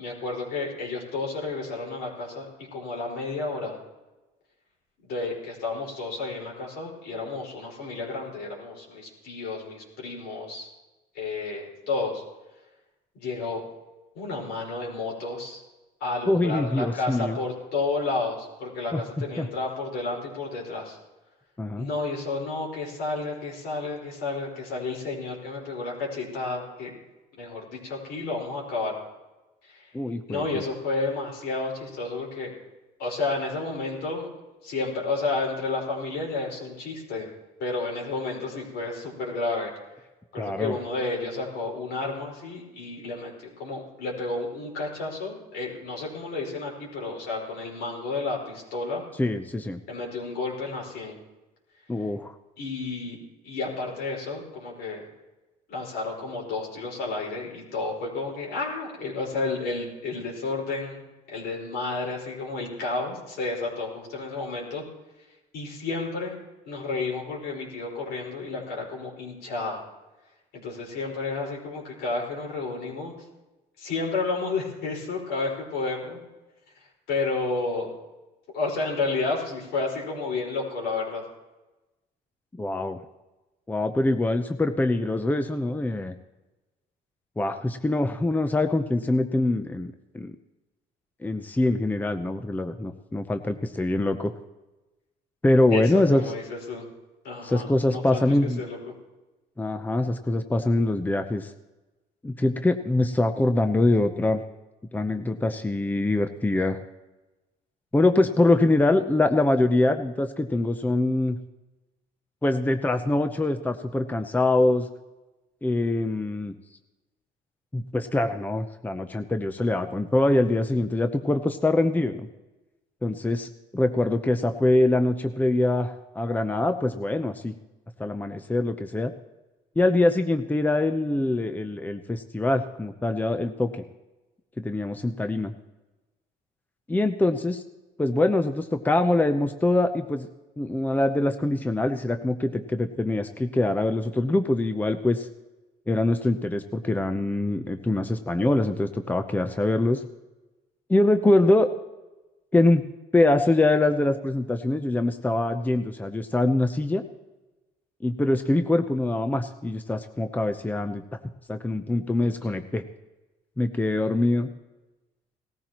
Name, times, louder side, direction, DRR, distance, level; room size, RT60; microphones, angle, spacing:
voice 1, 0.0-3.8 5.0-10.7 11.1-12.2 13.1-13.6 14.1-15.6 16.0-21.0 21.8-26.9 27.3-29.0 29.6-29.9 30.3-32.5 33.0-34.3 34.6-37.3 37.6-39.7 40.3-49.0 49.9-51.2 52.6-53.2 53.4-55.1 55.7-64.8 65.5-66.4 66.6-69.8 70.5-73.2 73.8-76.2 77.1-77.9 78.5-81.2 95.7-96.8 97.2-98.9 162.4-162.5, left 3 dB, 80° left, -3 dB, 5.0 m, -31 dB
voice 2, 16.3-17.4 18.9-19.0 19.4-19.5 21.6-21.9 29.9-30.4 40.4-40.8 49.2-49.8 51.9-52.3 82.6-83.0 83.7-86.1 87.4-90.3 91.2-94.3 95.4-96.2 97.4-98.6 99.6-101.5 102.2-104.4 104.9-106.8 107.9-111.4 112.4-114.9 115.6-116.5 117.7-122.3 123.0-127.5 128.0-129.1 129.8-133.8 134.6-135.5 136.9-137.6 138.0-140.3 140.6-145.3 145.9-150.0 150.9-151.7 152.5-152.8 153.1-157.0 158.0-161.0 161.5-162.8 163.6-164.5, left 2 dB, 10° left, 7 dB, 0.7 m, -24 dB
18.0 x 14.5 x 3.0 m, 1.1 s
cardioid pair, 110°, 17 cm